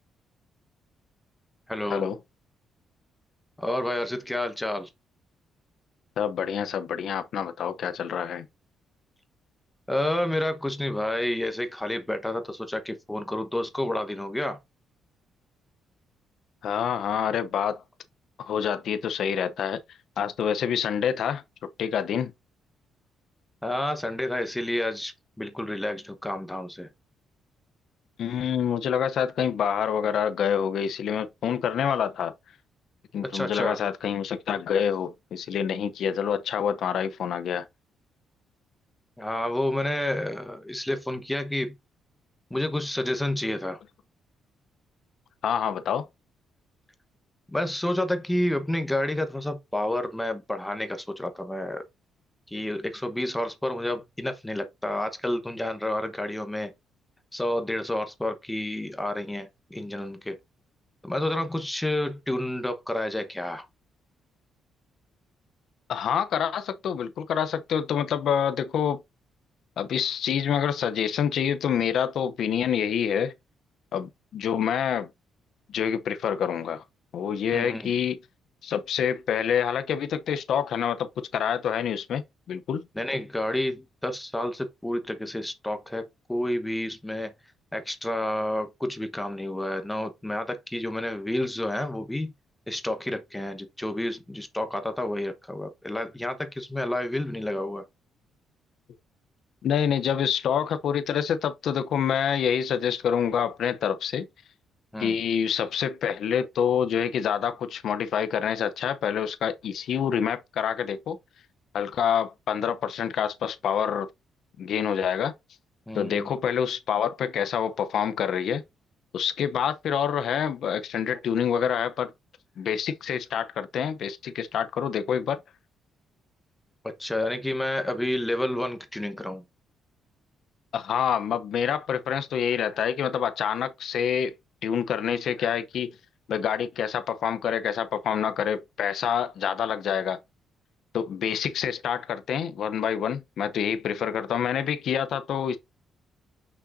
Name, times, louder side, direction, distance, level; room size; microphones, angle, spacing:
voice 1, 1.7-2.1 3.6-4.9 9.9-14.6 23.6-26.9 33.3-33.8 39.2-41.7 42.5-43.8 47.5-51.8 52.5-56.7 57.3-60.4 61.0-63.7 77.5-77.9 82.9-87.3 87.7-92.3 92.7-97.8 104.9-105.1 115.9-116.3 126.8-129.4, left 1 dB, 10° left, 1.1 m, -30 dB
voice 2, 6.2-8.5 16.6-17.8 18.5-19.8 20.2-21.4 21.8-22.3 28.2-32.3 33.1-37.7 45.4-46.1 65.9-69.0 69.8-73.3 73.9-75.1 75.7-76.8 77.1-78.2 78.6-82.2 82.5-82.8 99.6-104.3 105.0-111.2 111.7-114.1 114.6-115.3 115.9-118.6 119.1-122.1 122.6-125.4 130.7-134.3 134.6-135.9 136.3-140.2 140.9-145.6, left 8 dB, 70° left, 0.7 m, -27 dB
6.2 x 5.7 x 2.7 m
cardioid pair, 90°, 0 cm